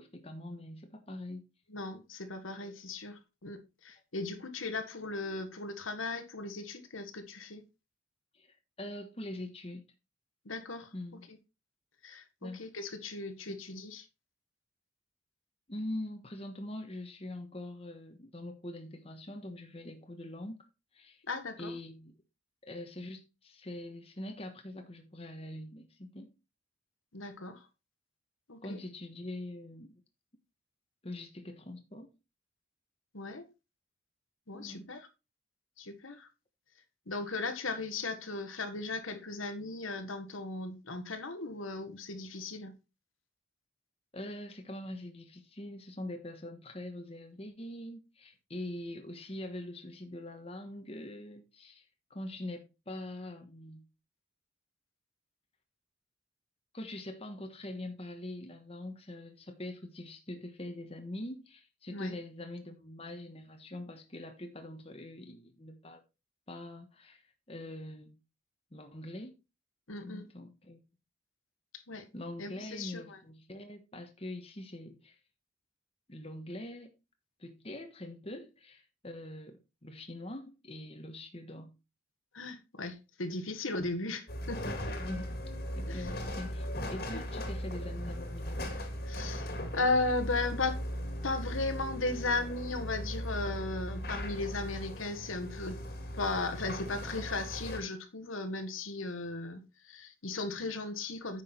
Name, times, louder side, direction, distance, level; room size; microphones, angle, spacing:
voice 1, 0.0-1.4 2.6-2.7 8.3-9.8 10.9-11.2 12.4-12.7 15.7-20.6 20.9-21.2 21.6-22.1 22.6-26.3 28.6-30.0 31.0-32.1 34.5-34.9 44.1-51.8 52.1-53.8 56.7-66.0 66.5-67.2 67.5-68.2 68.7-69.3 70.0-70.8 72.1-75.2 76.1-76.9 77.4-81.7 85.0-85.4 85.7-88.7, left 1 dB, 30° left, 1.3 m, -43 dB
voice 2, 1.7-3.6 3.8-7.6 10.4-10.9 12.0-14.0 21.3-21.7 27.1-27.6 28.5-28.8 33.1-33.4 34.5-35.1 35.8-36.3 37.1-42.7 61.9-62.2 69.9-70.2 71.9-72.0 72.4-73.2 82.3-84.8 85.9-86.1 89.1-90.8 91.2-95.8 96.2-101.4, left 3 dB, 75° left, 1.5 m, -36 dB
sound 1, 84.3-97.8, equal, 45° left, 2.2 m, -38 dB
9.5 x 6.1 x 4.4 m
head